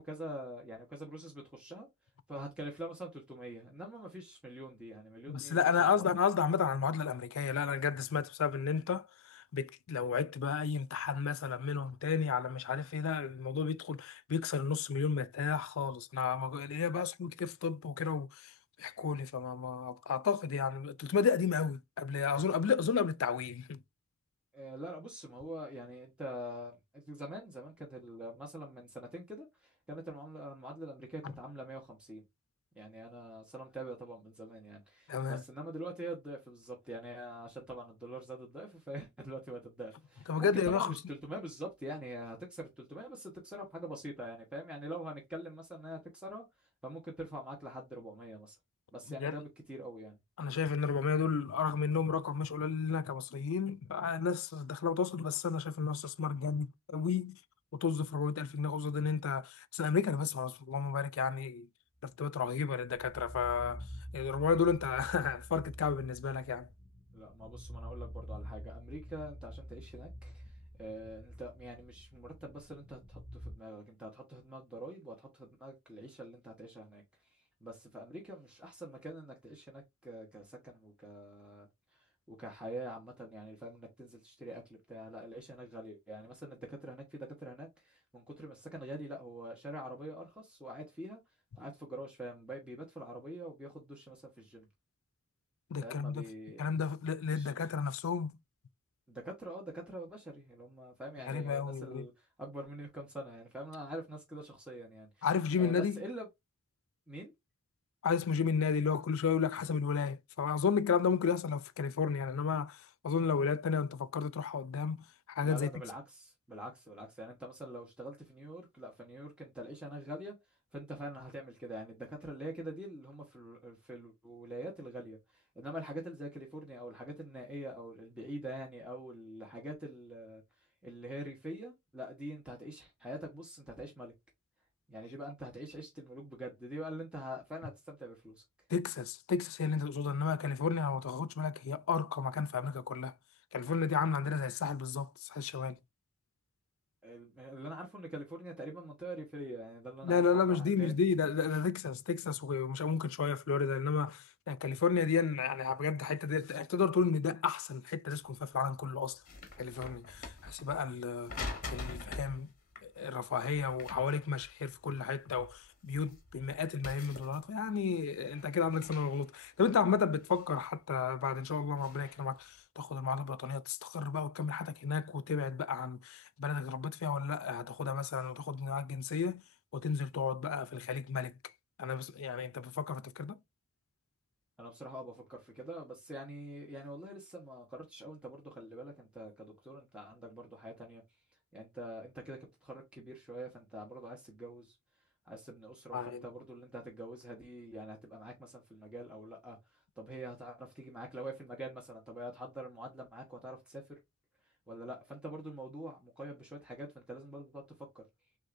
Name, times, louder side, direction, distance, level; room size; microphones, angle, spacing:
voice 1, 0.0-1.9 2.3-6.1 16.9-17.0 24.5-32.2 32.8-46.4 46.8-48.6 48.9-50.2 67.1-70.5 70.8-77.0 77.6-81.7 82.3-91.2 91.6-94.7 95.8-96.7 97.3-97.5 99.1-105.3 105.6-106.3 107.1-107.3 115.4-120.3 120.7-130.4 130.8-134.1 134.9-138.4 147.0-151.1 184.6-191.0 191.5-194.8 195.3-199.6 200.0-204.0 204.7-207.6 207.9-208.0, right 1 dB, 5° right, 1.0 m, -45 dB
voice 2, 5.3-18.5 18.8-23.8 35.1-35.4 40.3-40.9 49.2-49.3 50.4-57.4 57.7-61.7 62.0-63.9 64.1-66.7 95.7-96.2 96.6-98.4 101.3-102.1 105.2-106.0 108.0-115.7 138.7-143.1 143.5-145.8 150.0-159.2 159.6-161.3 161.7-162.5 162.8-179.4 179.7-181.3 181.8-183.4 195.9-196.2, left 6 dB, 65° left, 0.4 m, -32 dB
sound 1, 63.0-73.5, equal, 20° left, 1.8 m, -48 dB
sound 2, 158.2-158.3 158.7-160.9 161.2-162.4 162.7-162.9 163.5-165.0 165.3-166.6 166.8-167.7 168.1-170.7 171.2-172.6, left 3 dB, 40° left, 1.0 m, -45 dB
6.2 x 2.4 x 2.5 m
head